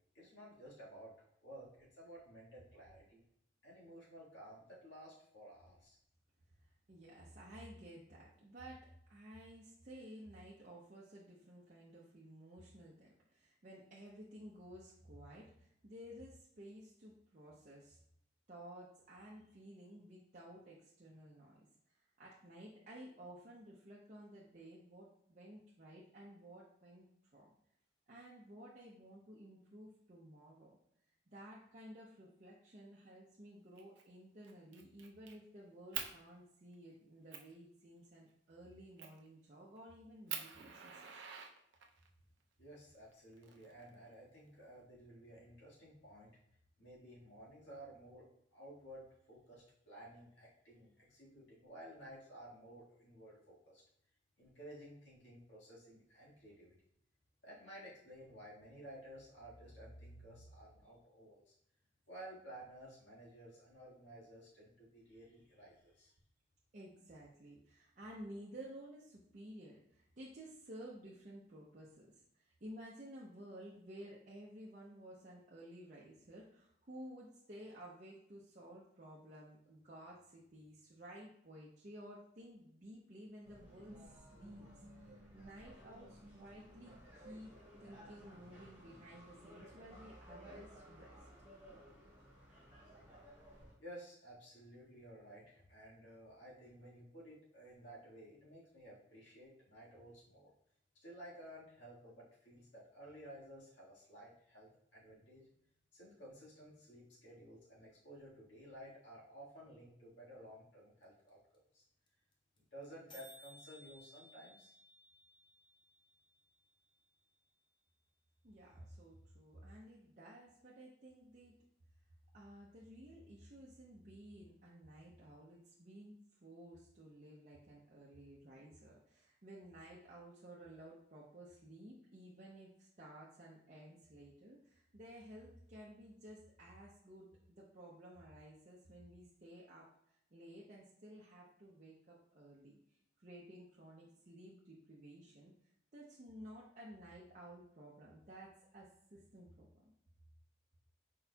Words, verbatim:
It's not just about work, it's about mental clarity and emotional calm that lasts for hours. Yes, I get that. But I say night offers a different kind of emotional depth. When everything goes quiet, there is space to process thoughts and feeling without external noise. At night, I often reflect on the day, what went right and what went wrong, and what I want to improve tomorrow. That kind of reflection helps me grow internally, even if the world can't see it in the way it seems an early morning jog or even meditation session. Yes, absolutely. And, and I think uh, there will be an interesting point. Maybe mornings are more outward focused, planning, acting, executing, while nights are more inward focused, encouraging thinking, processing, and creativity. That might explain why many writers, artists, and thinkers are not owls, while planners, managers, and organizers tend to be really risers. Exactly. And neither role is superior. They just serve different purposes. Imagine a world where everyone was an early riser who would stay awake to solve problems, guard cities, write poetry, or think deeply when the world sleeps. Night owls quietly keep thinking moving behind the scenes while the others rest. Yes, absolutely, you're right. And uh, I think when you put it in that way, it makes me appreciate night owls more. Still, I can't help but feels that early risers have a slight health advantage since consistent sleep schedules and exposure to daylight are often linked to better long-term health outcomes. Doesn't that concern you sometimes? Yeah, so true. And it does, but I think that uh, the real issue isn't being a night owl, it's being forced to live like an early riser. When night owls are allowed proper sleep, even if starts and ends later, their health can be just as good. The problem arises when we stay up late and still have to wake up early, creating chronic sleep deprivation. That's not a night owl problem, that's a system problem.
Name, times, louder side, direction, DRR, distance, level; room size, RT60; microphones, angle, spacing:
voice 1, 0.1-1.1 1.4-3.2 3.6-5.9 42.6-46.3 46.8-48.2 48.5-53.6 54.4-56.8 57.4-61.4 62.1-66.1 93.8-100.5 101.0-105.5 105.9-111.4 111.7-111.8 112.7-114.7, right 1 dB, 75° left, -5 dB, 1.7 m, -55 dB
voice 2, 6.6-18.0 18.5-27.1 27.3-27.6 28.1-30.8 31.3-41.3 66.7-84.7 84.9-87.5 87.8-91.2 118.4-121.6 122.3-145.5 145.9-149.9, right 1 dB, 40° right, -5 dB, 0.6 m, -54 dB
Fire, 33.8-34.0 34.4-35.3 35.9-36.1 36.7-36.8 37.3-37.5 39.0-39.3 39.8-39.9 40.3-42.1 43.1-44.1, right 8 dB, 80° right, 0.5 m, -45 dB
sound 1, 83.4-93.7, equal, 10° right, 1.5 m, -57 dB
sound 2, 111.0-111.1 111.3-111.4 111.5-111.8 112.1-112.2 112.3-112.6 112.8-112.9 113.1-117.1, left 1 dB, 25° left, 0.7 m, -61 dB
4.6 x 4.1 x 2.3 m, 0.73 s
head